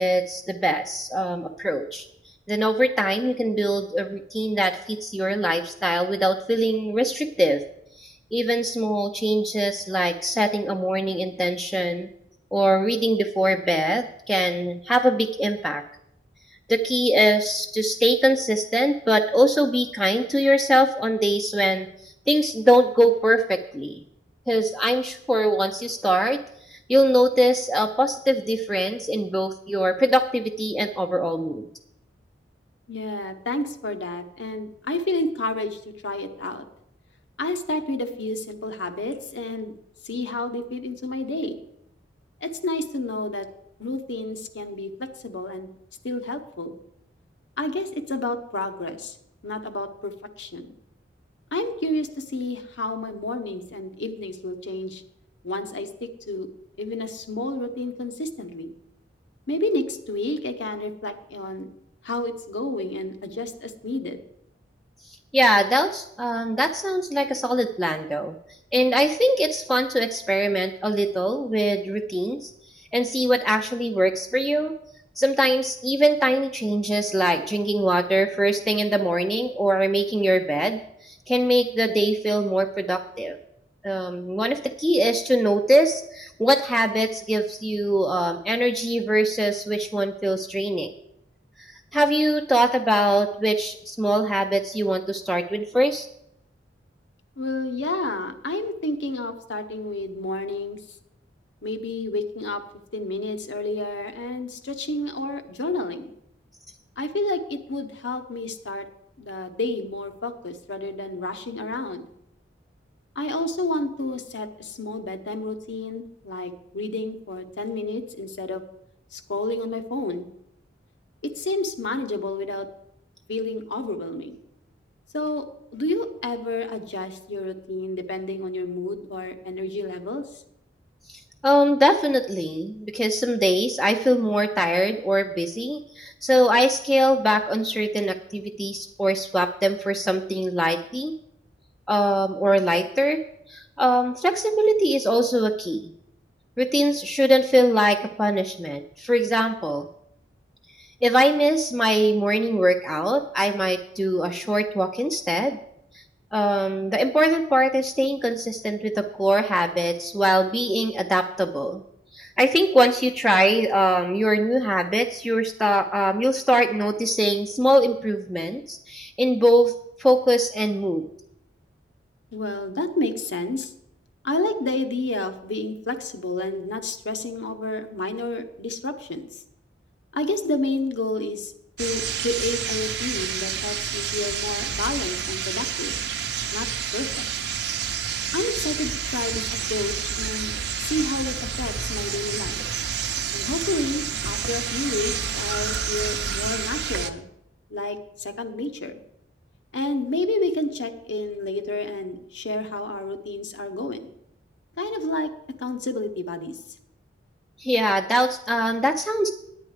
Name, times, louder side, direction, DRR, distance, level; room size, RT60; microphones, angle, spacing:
voice 1, 0.0-2.1 2.5-7.6 8.0-12.1 12.5-15.8 16.7-24.0 24.5-26.4 26.7-31.7 65.3-68.3 68.7-72.5 72.9-74.7 75.2-83.4 83.8-90.9 91.9-96.1 131.1-141.1 141.9-143.2 143.5-145.9 146.6-149.9 151.0-155.6 156.3-161.8 162.1-169.7 170.0-171.0 207.6-209.3, equal, ahead, 4 dB, 0.4 m, -22 dB
voice 2, 32.9-36.6 37.4-39.7 40.0-41.6 42.4-43.5 43.8-45.7 46.0-46.8 47.6-49.2 49.4-50.1 50.4-50.7 51.5-55.0 55.4-56.5 56.8-58.7 59.5-61.7 62.0-64.2 97.4-100.8 101.6-102.6 102.9-106.1 107.0-108.9 109.2-112.1 113.2-118.6 119.1-120.3 121.2-122.7 123.3-124.4 125.1-125.5 125.7-130.2 172.3-173.7 174.2-179.3 180.1-181.5 181.8-185.9 186.5-187.3 188.3-190.5 190.8-192.6 193.3-197.2 197.7-198.9 199.7-204.0 204.8-205.3 205.6-206.6, left 2 dB, 80° left, 8 dB, 0.9 m, -29 dB
sound 1, 181.8-197.1, right 7 dB, 65° right, 0.7 m, -29 dB
9.7 x 8.9 x 4.9 m, 0.76 s
head